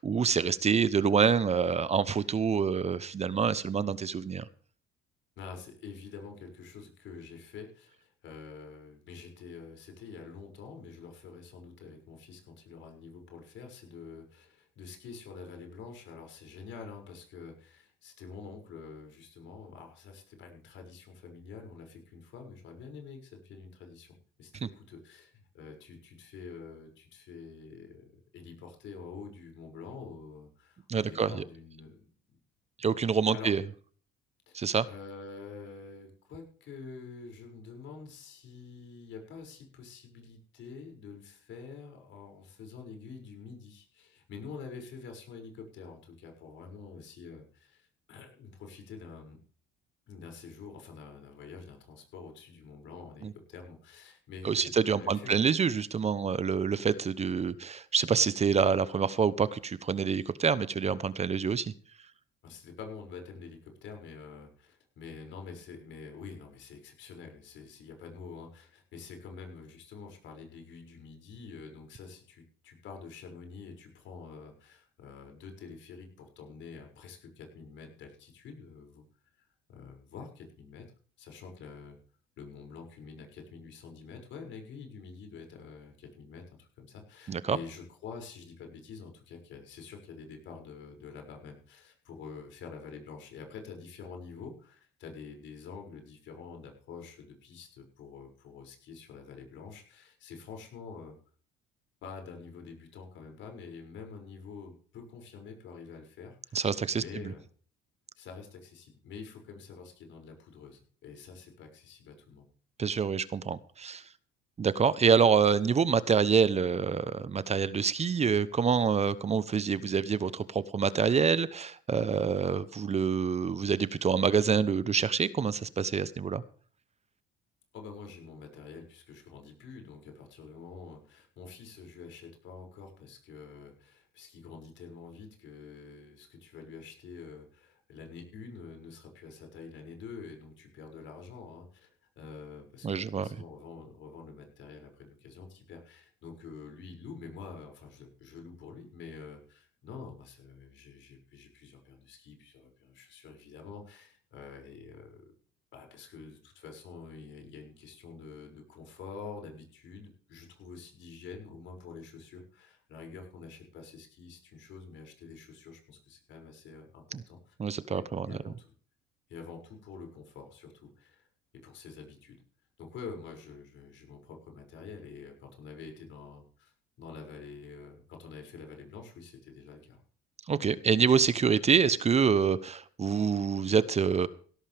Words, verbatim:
Ou c'est resté de loin, heu, en photo, heu, finalement et seulement dans tes souvenirs? Ah, c'est évidemment quelque chose que j'ai fait, heu, mais j'étais, heu, c'était il y a longtemps, mais je le referai sans doute avec mon fils quand il aura le niveau pour le faire, c'est de de skier sur la Vallée Blanche. Alors c'est génial, hein, parce que c'était mon oncle, heu, justement. Alors ça, c'était pas une tradition familiale, on l'a fait qu'une fois, mais j'aurais bien aimé que ça devienne une tradition. Mais c'était écoute, heu heu, tu tu te fais, heu, tu te fais, heu, héliporter en haut du Mont Blanc au Ah au d'accord, il y départ a d'une, il y a aucune remontée, alors heu, c'est ça? Heu, quoique je me demande s'il y a pas aussi possibilité de le faire en faisant l'aiguille du Midi. Mais nous, on avait fait version hélicoptère en tout cas pour vraiment aussi, heu, profiter d'un d'un séjour, enfin d'un d'un voyage, d'un transport au-dessus du Mont Blanc en Mmh. hélicoptère, bon. Mais Aussi, tu as on dû en l'avait prendre fait plein les yeux justement, heu, le le fait de je sais pas si c'était la la première fois ou pas que tu prenais l'hélicoptère, mais tu as dû en prendre plein les yeux aussi? bah, c'était pas mon baptême d'hélicoptère, mais heu, mais non, mais c'est mais oui, non, mais c'est exceptionnel. C'est c'est il y a pas de mots, hein. Mais c'est quand même, justement, je parlais de l'aiguille du Midi, heu, donc ça, si tu tu pars de Chamonix et tu prends, heu heu, deux téléphériques pour t'emmener à presque quatre mille mètres d'altitude, heu, vo heu, voire quatre mille mètres, sachant que le le Mont Blanc culmine à quatre mille huit cent dix mètres. Ouais, l'aiguille du Midi doit être à quatre mille mètres, un truc comme ça. D'accord. Et je crois, si je dis pas de bêtises, en tout cas, qu'il y a c'est sûr qu'il y a des départs de de là-bas même pour, heu, faire la Vallée Blanche. Et après, tu as différents niveaux. Tu as des des angles différents d'approche de pistes pour, heu, pour, skier sur la Vallée Blanche. C'est franchement, heu, pas d'un niveau débutant, quand même pas, mais même un niveau peu confirmé peut arriver à le faire. Ça reste Mais, accessible. heu, ça reste accessible. Mais il faut quand même savoir skier dans de la poudreuse et ça, c'est pas accessible à tout le monde. Bien sûr, oui, je comprends. D'accord et alors, heu, niveau matériel, heu, matériel de ski, heu, comment, heu, comment vous faisiez? Vous aviez votre propre matériel? Heu, vous le vous alliez plutôt en magasin le le chercher? Comment ça se passait à ce niveau-là? Oh bah, moi j'ai mon matériel puisque je grandis plus, donc à partir du moment, heu mon fils, je lui achète pas encore parce que puisqu'il grandit tellement vite que ce que tu vas lui acheter, heu, l'année une heu, ne sera plus à sa taille l'année deux et donc tu perds de l'argent, hein. Heu, parce que Ouais, de je toute vois, oui. façon revendre revendre le matériel après d'occasion, tu y perds. Donc heu, lui il loue, mais moi, heu, enfin je je loue pour lui, mais heu, non, non, moi c'est j'ai j'ai j'ai plusieurs paires de skis, plusieurs paires de chaussures évidemment, heu et heu bah, parce que de toute façon, il y a il y a une question de de confort, d'habitude, je trouve aussi d'hygiène, au moins pour les chaussures. À la rigueur qu'on n'achète pas ses skis, c'est une chose, mais acheter des chaussures, je pense que c'est quand même assez, heu, important Ouais, ça te paraît et et primordial. avant tout et avant tout pour le confort surtout et pour ses habitudes. Donc ouais, ouais, moi je je j'ai mon propre matériel et heu, quand on avait été dans dans la vallée, heu, quand on avait fait la Vallée Blanche, oui, c'était déjà le cas. OK et niveau sécurité, est-ce que, heu, vous êtes, heu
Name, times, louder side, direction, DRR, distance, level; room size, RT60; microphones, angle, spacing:
voice 1, 0.0-4.4 30.9-31.4 32.8-33.6 34.5-34.8 54.4-61.7 87.3-87.6 106.5-107.0 112.8-114.0 114.6-126.4 142.8-143.3 167.1-167.2 167.6-168.4 180.5-184.3, right 6 dB, 30° right, 17 dB, 0.9 m, -26 dB
voice 2, 5.4-32.1 33.3-33.5 34.5-49.4 50.1-55.4 56.9-57.0 62.4-79.0 79.4-80.9 81.2-82.0 82.4-101.2 102.0-106.7 107.0-107.4 108.2-112.4 127.7-155.3 155.7-167.6 167.9-168.7 169.3-171.3 171.5-172.4 172.8-180.0, left 5 dB, 65° left, 4 dB, 6.6 m, -47 dB
17.0 x 13.5 x 3.5 m, 0.43 s
supercardioid pair, 85°, 21 cm